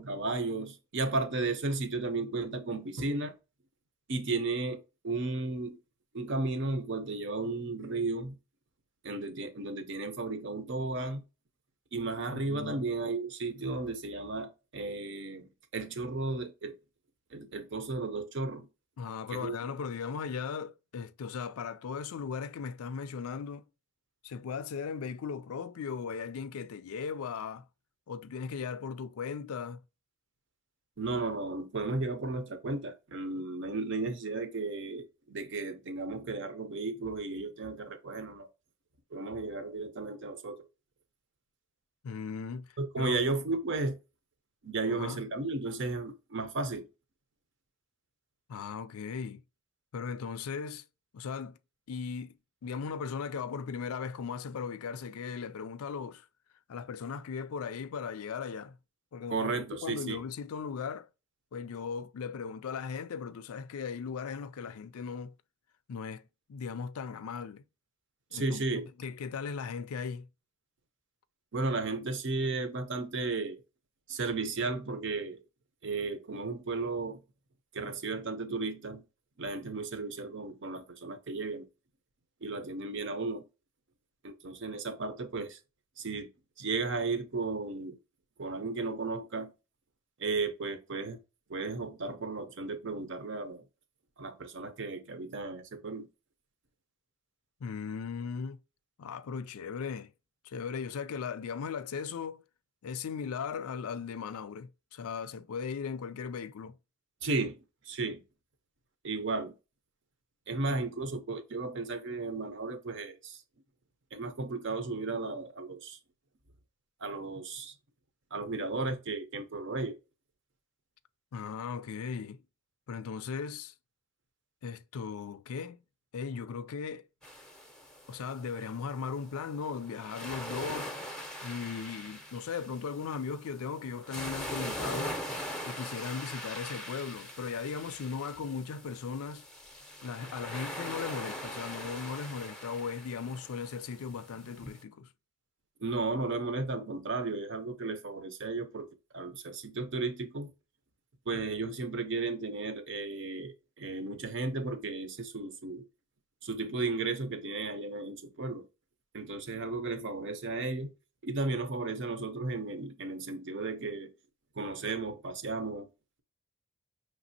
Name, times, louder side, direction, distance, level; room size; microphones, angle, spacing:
voice 1, 0.0-3.3 4.1-5.8 6.1-8.4 9.0-11.2 11.9-15.5 15.7-16.8 17.3-18.7 19.3-19.5 31.0-38.5 39.1-40.6 42.8-44.0 44.6-46.9 59.3-60.2 68.3-68.9 71.5-73.6 74.1-75.4 75.8-77.2 77.7-79.0 79.4-81.7 82.4-83.5 84.2-85.6 86.0-86.3 86.6-88.0 88.4-89.5 90.2-91.2 91.5-93.6 94.2-96.1 107.2-107.6 107.9-108.2 109.0-109.5 110.5-113.4 114.1-116.0 117.0-117.7 118.3-119.9 145.8-148.8 149.1-150.5 151.3-155.8 156.4-158.6 159.1-160.9 161.2-164.1 164.6-165.9, right 3 dB, 55° right, 0.7 m, -34 dB
voice 2, 12.3-12.7 19.0-23.7 24.2-27.6 28.1-29.8 42.0-42.7 43.0-43.4 44.9-45.2 48.5-49.4 49.9-50.8 51.1-51.6 51.9-52.4 52.6-56.3 56.7-58.8 59.1-61.1 61.5-65.3 65.9-67.6 68.3-68.6 69.0-70.3 97.6-98.6 99.0-100.1 100.4-102.4 102.8-106.8 121.3-122.4 122.9-123.7 124.6-125.8 126.1-127.1 128.1-130.9 131.4-135.2 135.6-139.5 140.0-145.1, left 6 dB, 85° left, 0.4 m, -37 dB
sound 1, 127.2-144.8, equal, 5° left, 0.6 m, -42 dB
5.2 x 3.2 x 2.7 m
head